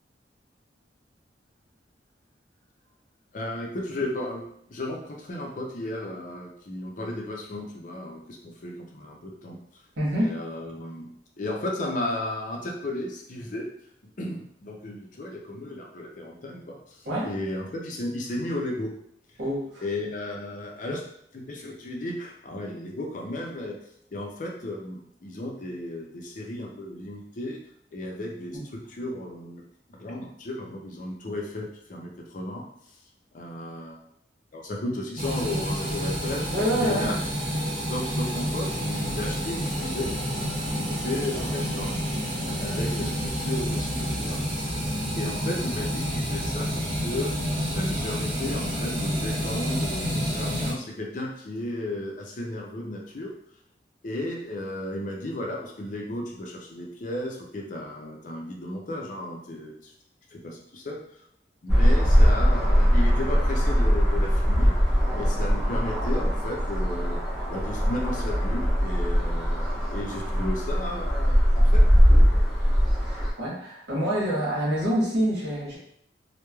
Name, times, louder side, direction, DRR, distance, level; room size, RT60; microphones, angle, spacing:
voice 1, 3.3-9.6 10.1-11.1 11.4-13.7 14.2-16.8 17.2-18.9 19.8-21.0 21.3-23.8 24.1-27.6 27.9-29.6 29.9-32.6 33.3-34.0 34.5-36.4 36.7-37.5 37.8-40.1 40.8-42.0 42.6-44.4 45.2-47.3 47.6-53.3 54.0-59.9 60.3-61.0 61.6-67.2 67.5-72.4, left 1 dB, 45° left, 0 dB, 0.5 m, -34 dB
voice 2, 10.0-10.4 17.0-17.3 19.4-19.8 28.5-28.6 36.5-37.1 73.1-75.8, equal, 75° right, -6 dB, 1.1 m, -26 dB
sound 1, 35.2-50.7, equal, 40° right, 0.6 m, -29 dB
sound 2, 61.7-73.3, equal, ahead, 0.8 m, -21 dB
3.0 x 2.1 x 2.3 m, 0.71 s
head